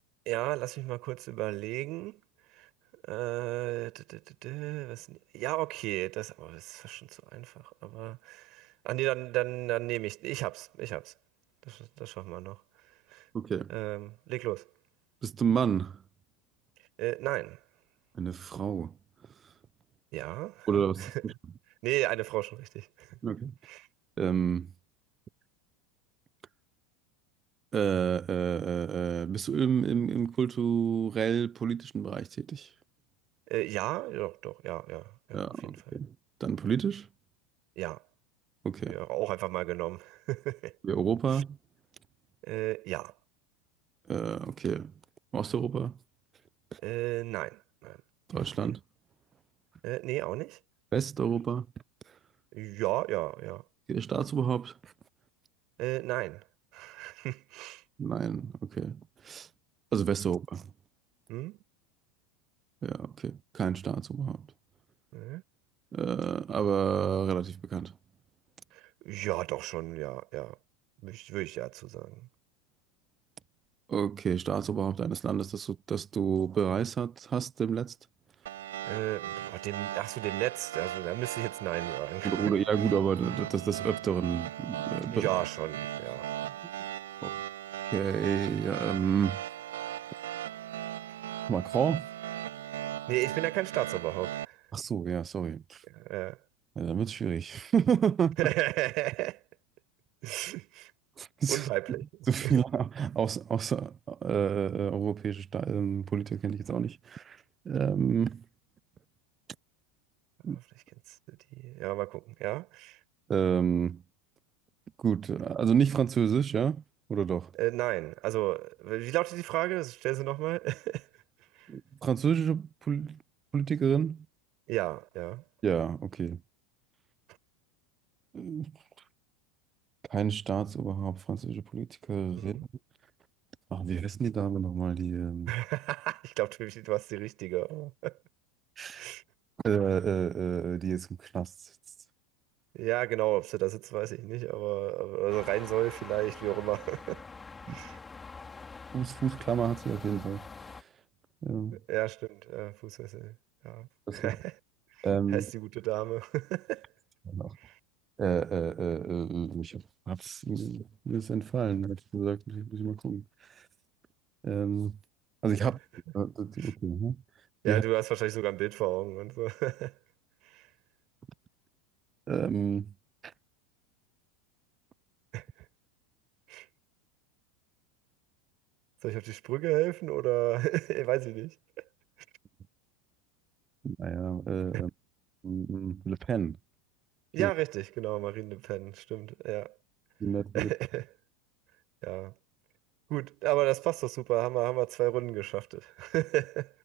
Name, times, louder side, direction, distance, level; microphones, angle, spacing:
voice 1, 0.3-2.2 3.1-7.5 7.8-11.1 11.7-12.6 13.1-13.2 13.7-14.6 17.0-17.6 20.1-21.1 21.8-23.1 23.7-23.8 33.5-35.7 37.8-38.0 38.9-40.7 41.3-41.4 42.5-43.1 46.8-48.0 48.6-48.7 49.8-50.6 52.5-53.6 55.8-56.4 56.7-57.8 61.3-61.6 65.1-65.4 68.7-70.5 71.0-72.2 78.8-82.3 85.1-86.6 93.1-94.4 96.0-96.4 98.4-99.4 100.2-100.9 101.5-102.0 102.4-102.5 110.5-110.6 111.3-113.0 117.6-121.0 124.7-125.4 132.4-132.6 135.5-138.1 139.0-139.2 142.8-147.2 147.7-148.0 151.7-153.3 153.6-154.5 155.0-156.8 157.6-157.7 166.6-166.7 167.6-169.9 175.3-175.4 176.5-176.6 179.0-181.5 184.7-184.8 187.3-189.7 190.5-191.1 192.0-192.3 193.1-196.7, right 19 dB, 50° right, 5.9 m, -33 dB
voice 2, 13.3-13.7 15.2-15.9 18.1-18.9 20.7-21.3 23.2-23.5 24.2-24.7 27.7-32.7 35.3-36.1 36.4-37.1 38.6-39.0 40.8-41.6 44.1-44.9 45.3-46.0 48.3-48.8 50.9-51.7 53.9-54.9 58.0-59.5 59.9-60.7 62.8-64.5 65.9-67.9 73.9-77.9 82.2-85.4 87.2-87.3 87.9-89.4 91.5-92.1 94.7-95.8 96.8-98.4 101.2-101.7 102.3-107.4 107.6-108.4 110.4-110.6 113.3-114.0 115.0-116.8 117.1-117.5 121.7-123.2 123.5-124.2 125.6-126.4 128.3-128.7 130.1-132.6 133.7-135.5 138.8-139.1 139.6-141.1 141.3-141.5 147.7-147.8 148.9-150.4 151.4-151.8 154.1-154.3 155.0-155.5 157.2-157.6 158.2-163.2 164.4-165.0 165.4-165.8 166.1-167.2 167.7-167.8 172.3-172.9 183.8-184.9 185.4-186.6 187.4-187.5 190.2-190.7, right 7 dB, 30° right, 0.8 m, -30 dB
sound 1, 78.5-94.5, right 12 dB, 70° right, 5.6 m, -38 dB
Busy highway, 145.3-150.8, left 4 dB, 20° left, 4.8 m, -46 dB
hypercardioid pair, 85°, 0 cm